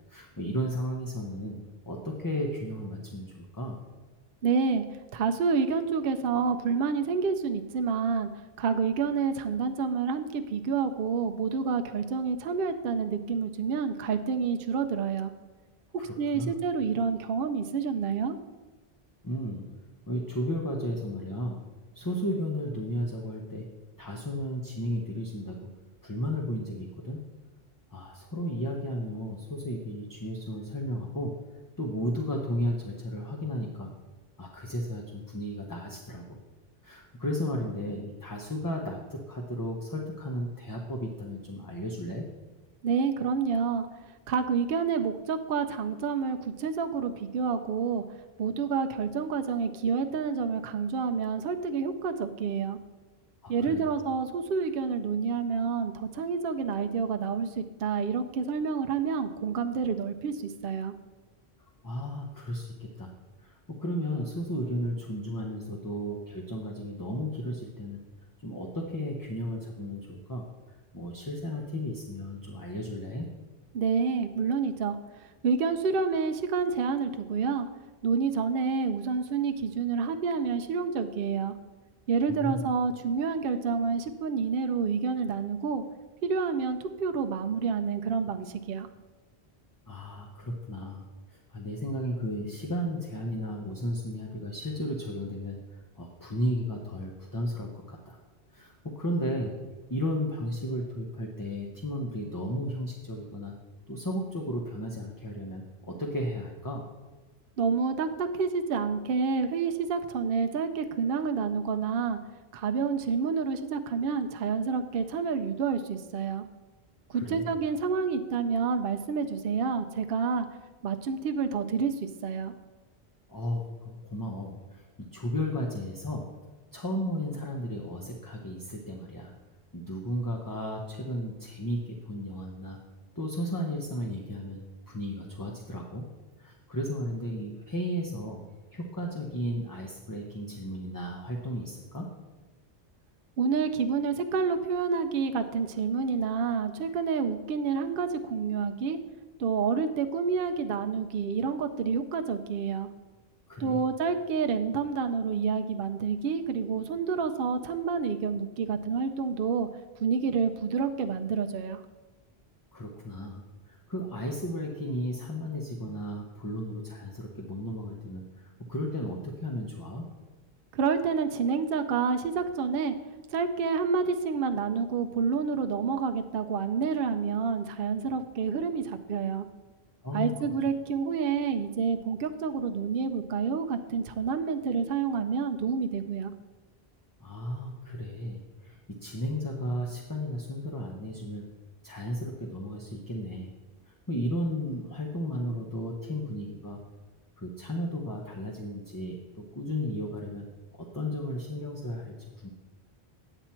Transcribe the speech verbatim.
이런 상황에서는 어떻게 균형을 맞추면 좋을까? 네, 다수 의견 쪽에서 불만이 생길 순 있지만 각 의견의 장단점을 함께 비교하고 모두가 결정에 참여했다는 느낌을 주면 갈등이 줄어들어요. 혹시 그렇구나. 실제로 이런 경험이 있으셨나요? 음, 이 조별 과제에서 말이야, 소수 의견을 논의하자고 할 때 다수는 진행이 느려진다고 불만을 보인 적이 있거든. 아, 서로 이야기하며 소수 의견이 중요성을 설명하고 또 모두가 동의한 절차를 확인하니까 아, 그제서야 좀 분위기가 나아지더라고. 그래서 말인데 다수가 납득하도록 설득하는 대화법이 있다면 좀 알려줄래? 네, 그럼요. 각 의견의 목적과 장점을 구체적으로 비교하고 모두가 결정 과정에 기여했다는 점을 강조하면 설득에 효과적이에요. 아, 예를 그래. 들어서 소수 의견을 논의하면 더 창의적인 아이디어가 나올 수 있다. 이렇게 설명을 하면 공감대를 넓힐 수 있어요. 아, 그럴 수 있겠다. 어, 그러면 소수 의견을 존중하면서도 결정 과정이 너무 길어질 때는 좀 어떻게 균형을 잡으면 좋을까? 뭐 실생활 팁이 있으면 좀 알려줄래? 네, 물론이죠. 의견 수렴에 시간 제한을 두고요. 논의 전에 우선순위 기준을 합의하면 실용적이에요. 예를 음, 들어서 중요한 결정은 십 분 이내로 의견을 나누고 필요하면 투표로 마무리하는 그런 방식이요. 아, 그렇구나. 아, 내 생각엔 그 시간 제한이나 우선순위 합의가 실제로 적용되면 어, 분위기가 덜 부담스러울 것 같다. 어, 그런데 이런 방식을 도입할 때 팀원들이 너무 형식적이거나 또 소극적으로 변하지 않게 하려면 어떻게 해야 할까? 너무 딱딱해지지 않게 회의 시작 전에 짧게 근황을 나누거나 가벼운 질문으로 시작하면 자연스럽게 참여를 유도할 수 있어요. 그래. 구체적인 상황이 있다면 말씀해 주세요. 제가 맞춤 팁을 더 드릴 수 있어요. 어, 그 고마워. 이 조별 과제에서 처음 모인 사람들이 어색하게 있을 때 말이야. 누군가가 최근 재미있게 본 영화나 또 소소한 일상을 얘기하면 분위기가 좋아지더라고. 그래서 말인데 이 회의에서 효과적인 아이스 브레이킹 질문이나 활동이 있을까? 오늘 기분을 색깔로 표현하기 같은 질문이나 최근에 웃긴 일 한 가지 공유하기, 또 어릴 때 꿈 이야기 나누기 이런 것들이 효과적이에요. 또 그래. 짧게 랜덤 단어로 이야기 만들기, 그리고 손들어서 찬반 의견 묻기 같은 활동도 분위기를 부드럽게 만들어줘요. 그렇구나. 그 아이스 브레이킹이 산만해지거나 본론으로 자연스럽게 못 넘어갈 때는 뭐 그럴 때는 어떻게 하면 좋아? 그럴 때는 진행자가 시작 전에 짧게 한마디씩만 나누고 본론으로 넘어가겠다고 안내를 하면 자연스럽게 흐름이 잡혀요. 어, 아이스 그렇게. 브레이킹 후에 이제 본격적으로 논의해 볼까요? 같은 전환 멘트를 사용하면 도움이 되고요. 아, 그래. 이 진행자가 시간이나 순서를 안내해주면 자연스럽게 넘어갈 수 있겠네. 뭐 이런 활동만으로도 팀 분위기가 그 참여도가 달라지는지 또 꾸준히 이어가려면 어떤 점을 신경 써야 할지 궁금해.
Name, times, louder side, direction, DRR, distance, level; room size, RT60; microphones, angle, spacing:
voice 1, 0.1-3.8 16.0-16.5 19.2-19.7 20.1-21.6 21.9-23.7 24.0-25.7 26.0-27.3 27.9-31.4 31.8-33.9 34.4-36.4 36.8-42.3 53.4-53.9 61.8-63.1 63.4-68.1 68.4-73.3 82.3-82.7 89.9-91.0 91.3-98.2 98.5-99.6 99.9-103.6 103.9-106.9 117.1-117.5 123.3-126.4 126.7-129.3 129.7-132.8 133.1-134.6 134.9-136.1 136.4-138.4 138.7-142.1 153.5-153.8 162.7-168.2 168.7-170.1 180.0-180.3 187.2-191.5 191.8-193.5 193.9-196.8 197.4-200.5 200.7-202.1 202.4-202.5, equal, 20° left, 0 dB, 0.7 m, -34 dB
voice 2, 4.4-4.8 5.1-8.3 8.6-15.3 16.2-18.4 42.8-43.9 44.3-48.0 48.4-52.8 53.5-60.9 73.7-77.7 78.0-81.5 82.1-85.8 86.2-88.9 107.6-112.2 112.5-116.4 117.1-120.5 120.8-122.5 143.4-149.0 149.4-152.9 153.6-159.7 160.0-161.8 170.7-172.9 173.3-179.4 180.1-186.3, right 5 dB, 65° right, 6 dB, 0.7 m, -28 dB
9.0 x 7.2 x 4.4 m, 1.2 s
omnidirectional pair, 1.1 m